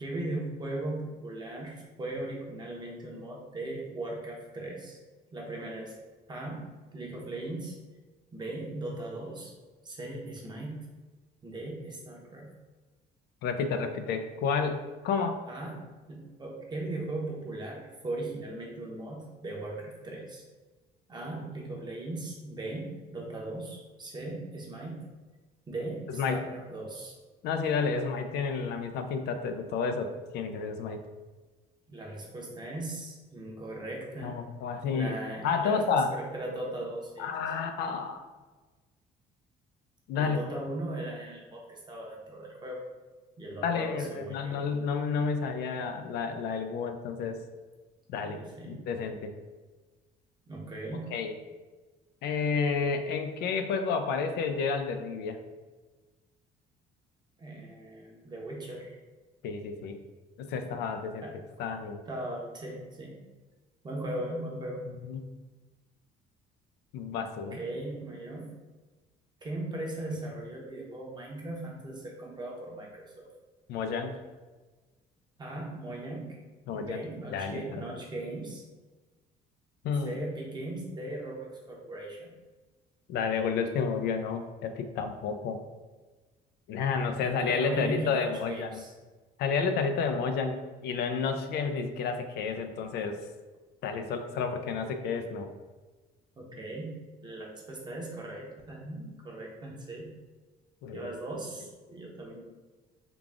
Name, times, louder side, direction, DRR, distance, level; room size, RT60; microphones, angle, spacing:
voice 1, 0.0-5.0 5.3-6.0 6.3-6.6 6.9-7.8 8.3-9.5 9.8-10.8 11.4-12.5 15.5-20.4 21.1-25.0 25.7-27.2 31.9-34.4 34.9-35.8 36.1-37.3 37.6-37.7 40.2-42.9 43.4-44.6 48.2-48.8 50.5-51.2 57.4-59.0 61.2-61.3 62.1-63.2 63.8-64.8 67.5-68.5 69.4-73.3 75.4-76.4 76.7-78.6 80.0-82.3 87.2-88.9 96.4-97.0 97.2-100.1 100.9-102.4, right 2 dB, 25° right, -2 dB, 0.9 m, -38 dB
voice 2, 13.4-15.4 26.2-26.4 27.4-31.1 34.2-35.1 35.4-36.1 37.2-38.2 40.1-40.4 43.6-47.4 48.1-49.4 51.1-51.4 52.2-55.4 59.4-60.0 60.4-61.3 61.6-62.0 65.1-65.2 66.9-67.6 73.7-74.2 76.7-77.0 77.3-77.8 79.8-80.2 83.1-85.6 86.7-88.8 89.4-93.2 93.8-95.5 100.8-101.1, left 5 dB, 75° left, 7 dB, 0.4 m, -30 dB
3.8 x 2.3 x 3.5 m, 1.3 s
cardioid pair, 110°, 17 cm